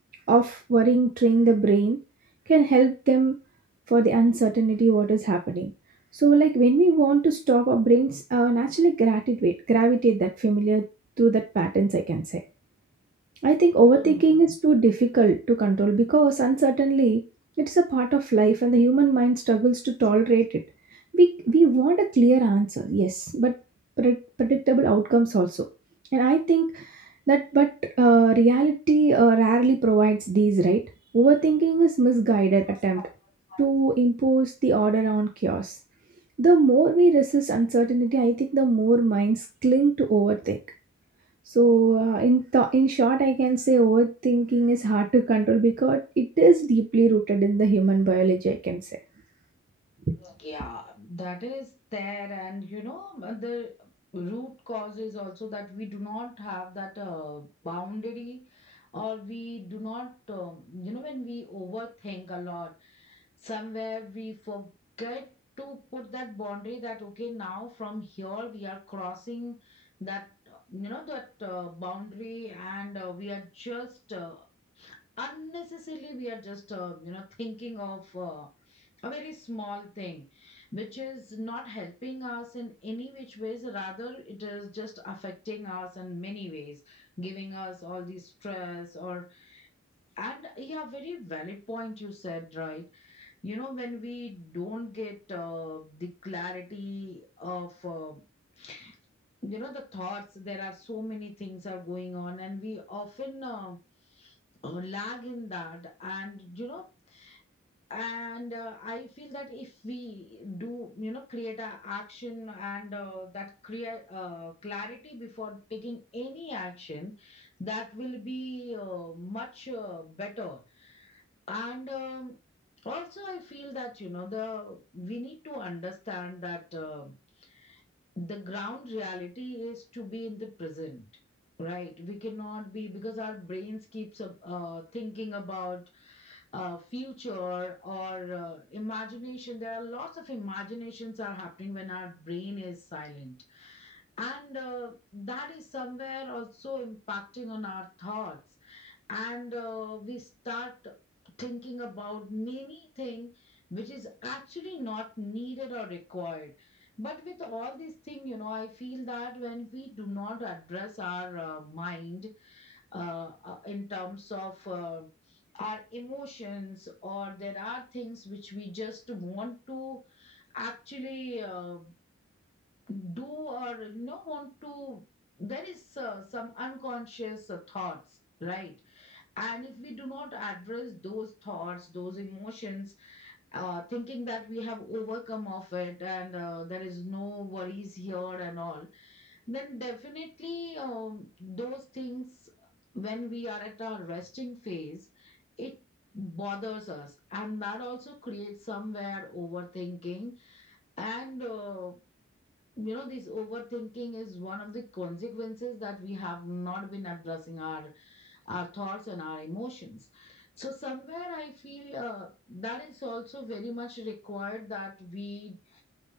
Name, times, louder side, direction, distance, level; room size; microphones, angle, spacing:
voice 1, 0.3-2.0 2.5-3.4 3.9-5.7 6.1-10.8 11.2-12.4 13.4-17.2 17.6-20.6 21.1-23.6 24.0-25.7 26.1-27.7 28.0-30.8 31.1-33.0 33.6-35.8 36.4-40.6 41.5-48.8, right 3 dB, 40° right, 0.3 m, -20 dB
voice 2, 13.8-14.4 32.7-33.1 33.5-33.6 50.2-64.7 65.0-74.5 74.8-89.7 90.2-98.2 98.6-98.9 99.4-103.8 104.2-104.3 104.6-107.4 107.9-122.4 122.8-127.1 127.5-127.8 128.2-131.0 131.6-151.0 151.4-165.1 165.5-171.9 172.9-175.1 175.4-178.0 178.4-192.4 192.9-195.8 196.1-202.0 202.8-215.8, left 2 dB, 30° left, 0.9 m, -38 dB
3.5 x 3.4 x 3.8 m
head